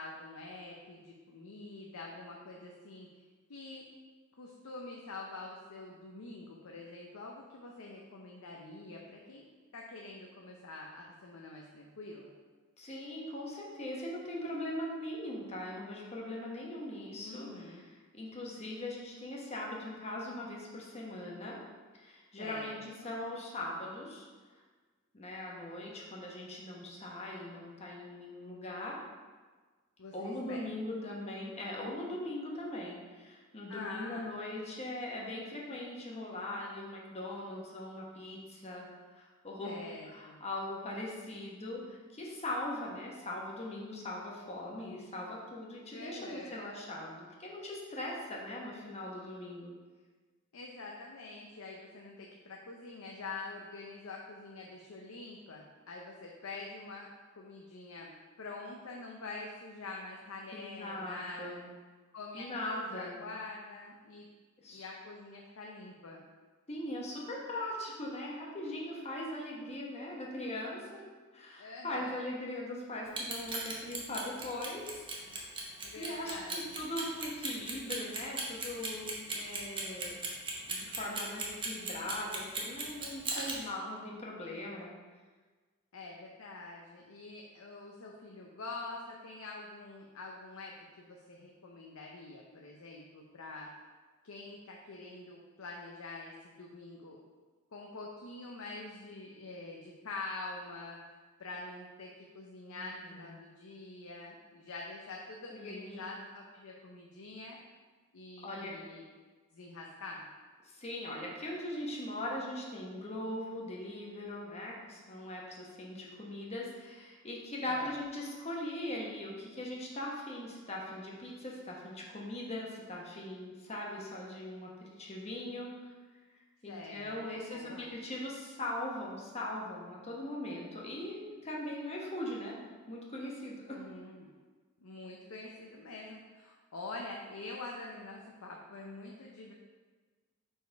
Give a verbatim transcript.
algum app de comida, alguma coisa assim, que costume salvar o seu domingo, por exemplo, algo que você recomendaria para quem está querendo começar a semana mais tranquila? Sim, com certeza, e não tem problema nenhum, tá, eu não vejo problema nenhum nisso. Uhum. Inclusive, a gente tem esse hábito em casa uma vez por semana, geralmente Certo. são aos sábados, né, à noite, quando a gente não sai, não tá em nenhum lugar, ou no Vocês domingo bebem. também é, ou no domingo também. No domingo à Ah, noite é é bem frequente rolar ali um McDonald's ou uma pizza, ou certo. algo parecido, que salva, né, salva o domingo, salva a fome, salva tudo e te deixa mais Aham. relaxado, porque não te estressa, né, no final do domingo. Exatamente, aí você não tem que ir para cozinha, já organizou a cozinha, deixou limpa, aí você pede uma comidinha pronta, não vai sujar mais panela, nada, Exato. come ali, já Nada. guarda e e a cozinha fica limpa. Sim, é super prático, né, rapidinho faz a alegria, né, da criança, faz a Aham, alegria dos pais que não vão ter que limpar depois, e acho que verdade. tudo no equilíbrio, né, tudo, eh, de forma mais equilibrada, assim, não não faz mal, não tem problema. É verdade. E o seu filho gosta? Tem algum algum app que você recomendaria, por exemplo, para quem está querendo planejar esse domingo com um pouquinho mais de, eh, de calma, para não ter que cozinhar no final Uhum. do dia, já deixar tudo Sim. organizado, só pedir a comidinha Olha e desenrascar? sim, olha, aqui onde a gente mora, a gente tem Glovo, Deliveroo, né, que são apps, assim, de comidas, e que dá pra gente Certo. escolher ali o que que a gente tá afim, se tá afim de pizza, se tá afim de comida, se tá afim, sabe, só de um aperitivinho. Então, Certo. esses aplicativos salvam, salvam a todo momento. E também o iFood, né, muito conhecido. Hum, muito conhecido mesmo. Olha, eu adorei nosso papo, foi muito divertido.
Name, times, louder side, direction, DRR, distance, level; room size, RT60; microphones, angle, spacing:
voice 1, 0.0-3.1 3.5-3.8 4.4-9.4 9.7-12.3 17.2-17.9 22.4-22.8 30.0-30.7 33.7-34.3 39.6-40.4 45.9-46.7 50.5-58.1 58.4-61.7 62.1-64.3 64.7-66.2 71.6-72.2 75.8-76.8 85.9-93.7 94.2-97.2 97.7-101.0 101.4-102.1 102.3-107.6 108.1-109.0 109.5-110.3 117.7-117.9 126.7-127.2 127.5-127.9 133.7-134.3 134.8-139.5, left 3 dB, 85° left, -1 dB, 0.6 m, -46 dB
voice 2, 12.8-21.6 21.9-24.3 25.1-29.0 30.1-38.9 39.1-39.8 40.1-49.7 60.5-61.6 62.3-63.2 64.6-64.9 66.7-71.0 71.3-75.4 76.0-80.1 80.7-84.9 102.7-103.2 105.5-106.0 108.4-108.7 110.6-125.9 126.3-132.6 132.9-133.8, left 1 dB, 30° left, -3 dB, 1.0 m, -40 dB
Clock, 73.1-83.6, right 3 dB, 25° right, 0.8 m, -37 dB
5.1 x 4.5 x 4.5 m, 1.4 s
head